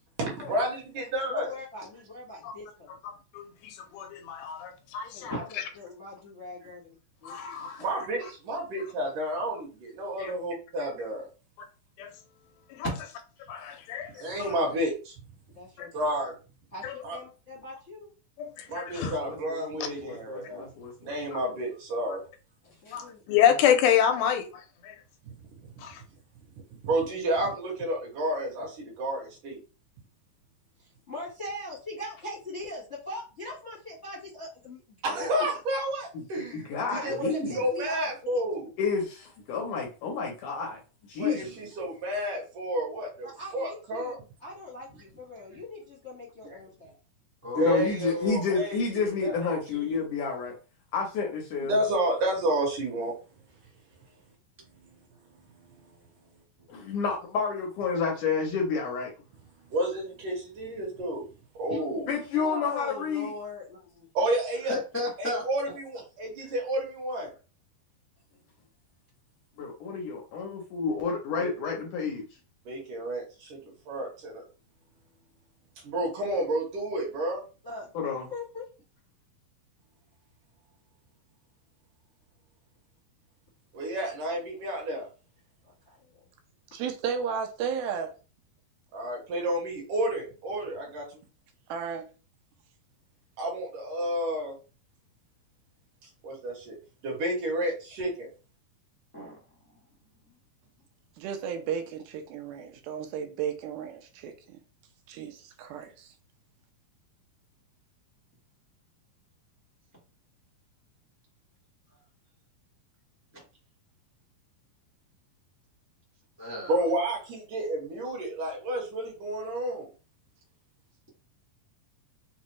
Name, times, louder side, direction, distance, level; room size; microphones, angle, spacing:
voice 1, 0.2-1.5 7.8-11.3 14.2-15.1 15.9-16.4 17.0-17.2 18.7-20.7 21.0-22.2 25.2-25.7 26.7-29.6 35.0-38.7 41.2-44.2 46.5-46.6 47.6-50.0 51.6-53.1 54.6-55.0 55.3-56.0 59.7-61.3 61.6-62.1 64.1-64.7 65.2-67.3 71.4-71.5 72.7-73.6 73.9-74.4 75.8-77.4 83.7-85.1 88.9-91.0 93.4-94.5 96.2-96.8 97.0-98.3 116.7-119.9, right 1 dB, 65° right, 2.7 m, -31 dB
voice 2, 1.0-2.9 5.1-6.9 7.2-7.4 15.5-16.1 16.7-18.1 18.7-18.8 22.6-23.2 30.8-35.0 35.4-35.5 36.9-38.4 43.2-44.1 44.4-46.9 61.7-61.9 62.3-64.1 77.6-77.9 78.3-78.7 86.0-86.2, left 2 dB, 40° left, 0.9 m, -41 dB
voice 3, 3.0-5.3 7.2-7.8 10.2-10.3 12.0-12.1 12.7-12.9 13.5-14.1 14.4-14.5 15.8-15.9 16.8-16.9 18.4-19.2 21.3-21.4 22.9-24.4 24.8-24.9 25.8-26.0, left 9 dB, 90° left, 2.6 m, -27 dB
voice 4, 19.0-21.2 22.9-23.0 36.1-36.2 36.5-37.6 38.8-40.8 41.1-41.5 47.6-50.5 50.9-51.8 56.7-59.1 62.1-63.3 69.6-72.2 78.0-78.3, left 5 dB, 75° left, 1.9 m, -30 dB
voice 5, 47.4-48.5 64.6-65.4 66.4-66.5 99.1-99.4 99.7-99.8 113.3-113.4 116.4-116.8, left 1 dB, 10° left, 0.5 m, -35 dB
voice 6, 86.7-88.1 91.7-92.1 101.2-104.6 105.1-106.1, right 7 dB, 85° right, 2.5 m, -34 dB
6.2 x 2.2 x 3.1 m
omnidirectional pair, 4.3 m